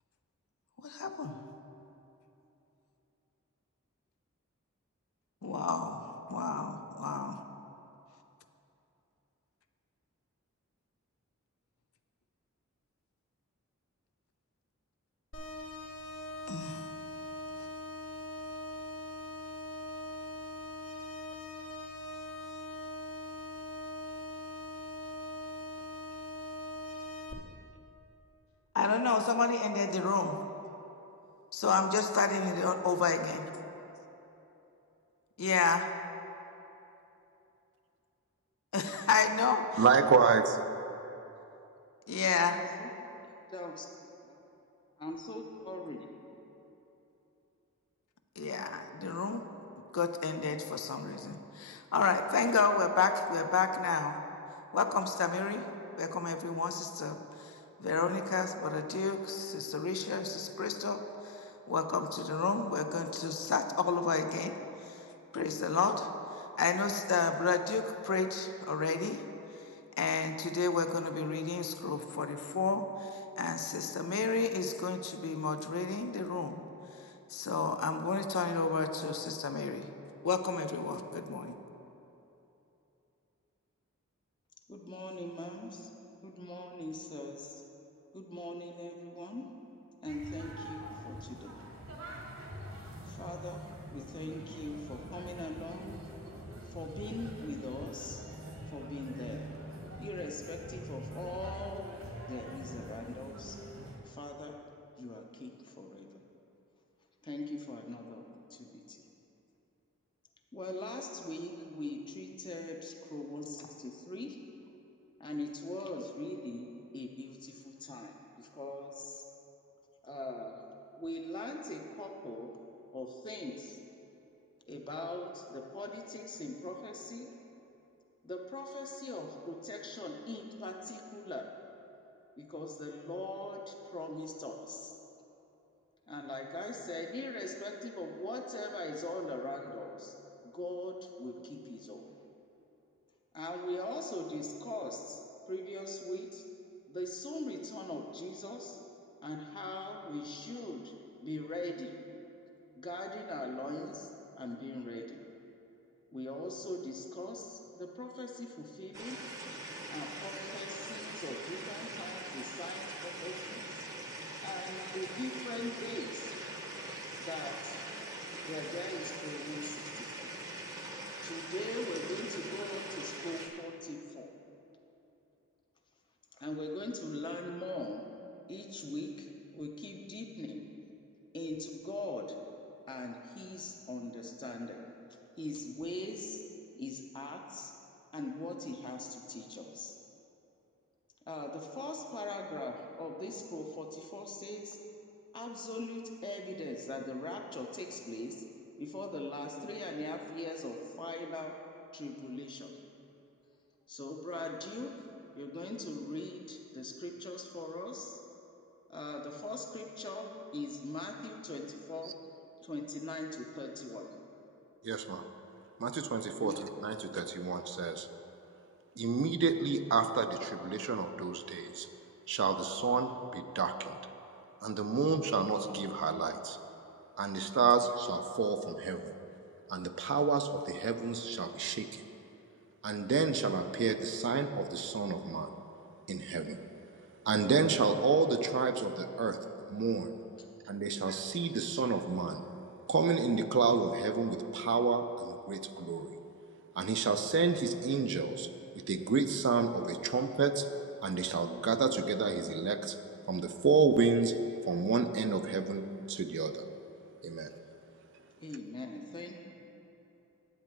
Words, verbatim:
What happened? Wow, wow, wow. I don't know, somebody entered the room. So I'm just starting it over again. Yeah. I know. Likewise. Yeah. I'm so sorry. Yeah, the room got ended for some reason. All right, thank God we're back. We're back now. Welcome, Stamiri. Welcome, everyone. Sister Veronica, Brother Duke, Sister Risha, Sister Crystal. Welcome to the room. We're going to start all over again. Praise the Lord. I know uh, Brother Duke prayed already, and today we're going to be reading Scroll forty-four, and Sister Mary is going to be moderating the room. So I'm going to turn it over to Sister Mary. Welcome, everyone. Good morning. Good morning, moms. Good morning, sirs. Good morning, everyone, and thank you for today. Father, we thank you for coming along, for being with us, for being there, irrespective of all there is around us. Father, you are King forever. Thank you for another opportunity. Well, last week we treated Scroll one sixty-three, and it was really a beautiful time because uh, we learned a couple of things about the politics in prophecy, the prophecy of protection in particular, because the Lord promised us. And like I said, irrespective of whatever is all around us, God will keep his own. And we also discussed previous weeks the soon return of Jesus and how we should be ready, guarding our loins and being ready. We also discussed the prophecy fulfilling and prophecies of different kinds, the science prophecies, and the different days that were there in Scroll one sixty-four. Today we're going to go on to Scroll forty-four. And we're going to learn more each week. We keep deepening into God and his understanding, his ways, his acts, and what he has to teach us. Uh, the first paragraph of this Scroll forty-four says, absolute evidence that the rapture takes place before the last three and a half years of final tribulation. So, Brad Duke, you're going to read the scriptures for us. Uh, the first scripture is Matthew twenty-four, twenty-nine to thirty-one. Yes, ma'am. Matthew twenty-four, twenty-nine to thirty-one says, immediately after the tribulation of those days shall the sun be darkened, and the moon shall not give her light, and the stars shall fall from heaven, and the powers of the heavens shall be shaken. And then shall appear the sign of the Son of Man in heaven. And then shall all the tribes of the earth mourn, and they shall see the Son of Man coming in the clouds of heaven with power and great glory. And he shall send his angels with a great sound of a trumpet, and they shall gather together his elect from the four winds, from one end of heaven to the other. Amen. Amen. Thank you.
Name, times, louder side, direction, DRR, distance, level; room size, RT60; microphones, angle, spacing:
voice 1, 0.8-1.4 5.4-6.0 6.3-7.4 16.5-16.8 28.7-30.4 31.5-33.4 35.4-35.9 38.7-39.8 42.1-42.6 48.4-49.5 49.9-54.2 54.7-55.7 56.0-64.5 65.3-69.2 70.0-76.6 77.3-79.9 80.2-81.6, left 5 dB, 80° left, 8 dB, 0.5 m, -31 dB
sound 1, 15.3-27.3, left 1 dB, 60° left, 1.4 m, -42 dB
voice 2, 39.8-40.6 214.8-215.2 215.8-218.1 219.0-221.9 222.3-223.9 224.6-226.6 227.2-229.1 229.7-232.0 232.8-235.5 236.1-236.6 237.3-239.4 239.7-240.1 240.7-242.4 242.9-246.2 246.8-248.5 248.8-250.7 251.0-253.0 253.3-254.3 254.7-256.6 257.2-257.5, right 5 dB, 55° right, 9 dB, 0.4 m, -30 dB
voice 3, 42.3-42.9 43.5-43.8 45.0-46.1 84.7-85.9 86.2-87.6 88.1-89.4 90.0-91.5 93.1-93.6 93.9-96.0 96.7-98.2 98.7-99.5 100.0-101.8 102.3-103.6 104.1-104.5 105.0-106.1 107.2-108.2 108.5-109.0 110.5-114.4 115.2-119.2 120.0-120.6 121.0-122.5 122.9-123.8 124.7-127.3 128.2-131.4 132.4-134.9 136.1-140.1 140.4-142.1 143.3-145.2 145.5-146.4 146.9-148.8 149.2-150.9 151.2-151.9 152.8-154.1 154.4-155.2 156.1-159.2 159.9-163.8 164.4-166.3 167.2-167.8 168.4-170.4 171.2-174.3 176.4-178.0 178.5-179.3 179.5-180.7 181.3-182.3 182.9-184.8 185.4-186.4 186.7-187.7 188.1-189.9 191.3-194.8 195.3-198.4 198.8-201.5 201.9-202.7 203.9-204.9 205.3-208.2 208.9-212.1 212.6-214.1 216.4-216.5 258.4-259.3, left 2 dB, 20° left, 3 dB, 0.7 m, -41 dB
sound 2, 90.1-104.0, right 1 dB, 90° right, 1.5 m, -45 dB
sound 3, 158.9-173.5, right 1 dB, 15° right, 0.7 m, -43 dB
10.0 x 8.2 x 4.5 m, 3.0 s
head